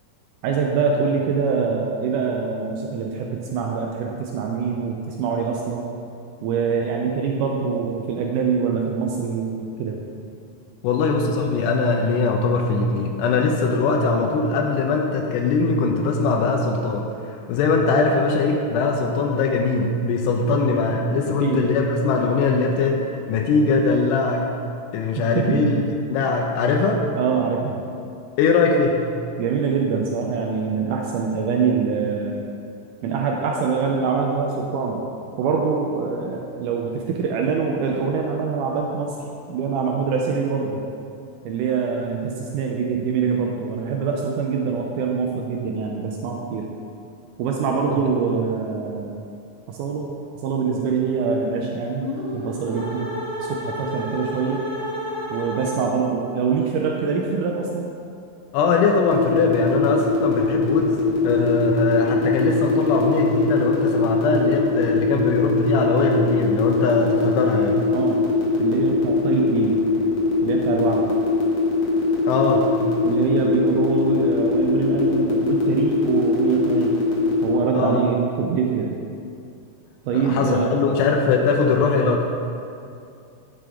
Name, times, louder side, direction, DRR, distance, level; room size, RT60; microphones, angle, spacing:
voice 1, 0.4-5.9 6.4-10.0 21.4-21.7 25.2-25.7 27.2-27.8 29.4-32.5 33.0-35.0 35.4-39.2 39.5-40.8 41.4-46.7 47.4-49.2 49.7-50.1 50.4-53.1 53.4-54.6 55.3-57.9 67.9-68.2 68.6-69.8 70.4-71.1 73.0-77.0 77.4-78.9 80.1-80.8, right 5 dB, 80° right, 0 dB, 2.0 m, -24 dB
voice 2, 10.8-17.0 17.5-24.5 24.9-25.8 26.1-27.0 28.4-29.0 48.0-48.1 58.5-67.8 72.3-72.7 77.7-78.1 80.1-82.2, left 4 dB, 80° left, 1 dB, 2.2 m, -21 dB
sound 1, 51.9-56.1, left 1 dB, 45° right, 0.9 m, -31 dB
sound 2, 59.1-77.5, left 3 dB, 55° left, 2.3 m, -22 dB
10.5 x 6.8 x 3.6 m, 2.5 s
omnidirectional pair, 3.8 m